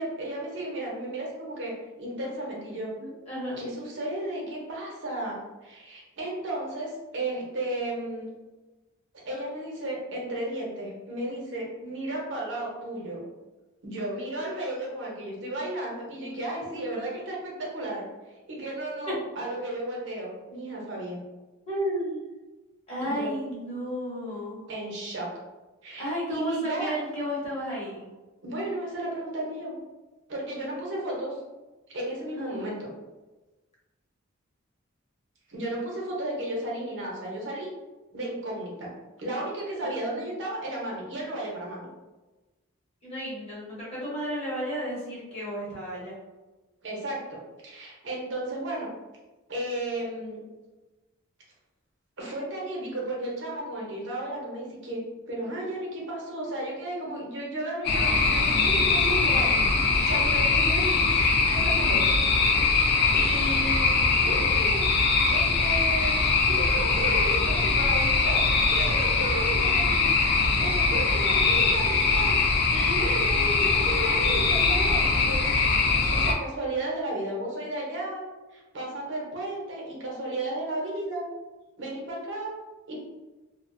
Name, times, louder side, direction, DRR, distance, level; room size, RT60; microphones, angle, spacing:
voice 1, 0.0-2.9 3.6-8.3 9.2-13.2 13.8-18.1 18.5-21.2 23.0-23.3 24.7-25.3 25.8-26.9 28.4-29.8 30.3-31.4 31.9-32.9 35.5-37.7 38.1-38.9 39.2-41.9 46.8-48.9 49.5-50.4 52.2-59.7 60.0-61.1 61.5-62.0 62.4-64.9 65.3-66.2 66.5-68.4 68.7-70.2 70.6-72.4 72.7-75.5 76.1-78.2 78.5-81.3 81.8-82.5 82.9-83.0, right 1 dB, 60° right, -4 dB, 0.7 m, -34 dB
voice 2, 3.0-3.6 16.8-17.0 19.1-19.2 21.7-22.2 22.9-24.7 26.0-28.0 32.4-32.7 39.8-40.2 43.0-46.2, equal, 30° left, -6 dB, 0.9 m, -33 dB
sound 1, 57.8-76.3, left 4 dB, 50° left, 0.3 m, -22 dB
2.4 x 2.1 x 2.5 m, 1.2 s
head